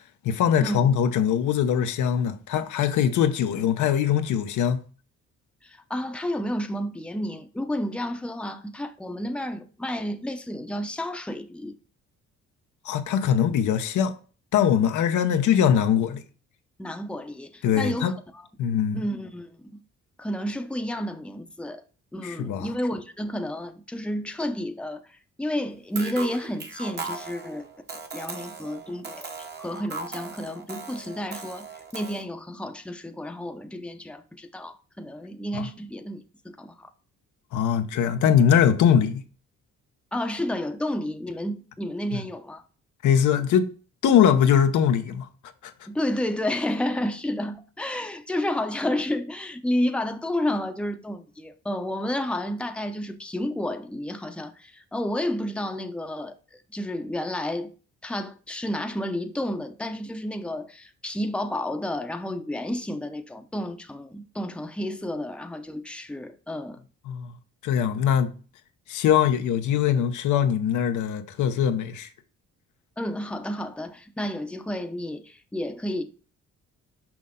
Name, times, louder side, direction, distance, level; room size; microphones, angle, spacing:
voice 1, 0.2-4.8 12.8-14.1 14.5-16.2 17.6-18.1 18.6-19.0 22.2-22.7 35.5-35.7 37.5-39.2 42.1-42.2 43.0-43.7 44.0-45.3 45.6-45.7 67.1-67.3 67.6-68.3 68.9-72.1, left 8 dB, 80° left, 0.9 m, -22 dB
voice 2, 5.6-11.7 16.8-18.5 18.9-19.8 20.2-21.8 22.1-27.7 28.1-36.9 40.1-42.6 45.9-56.3 56.7-57.7 58.0-66.8 73.0-76.0, left 1 dB, 5° left, 0.8 m, -31 dB
sound 1, 26.0-32.2, right 4 dB, 35° right, 1.2 m, -38 dB
6.1 x 5.3 x 3.7 m
cardioid pair, 90°, 30 cm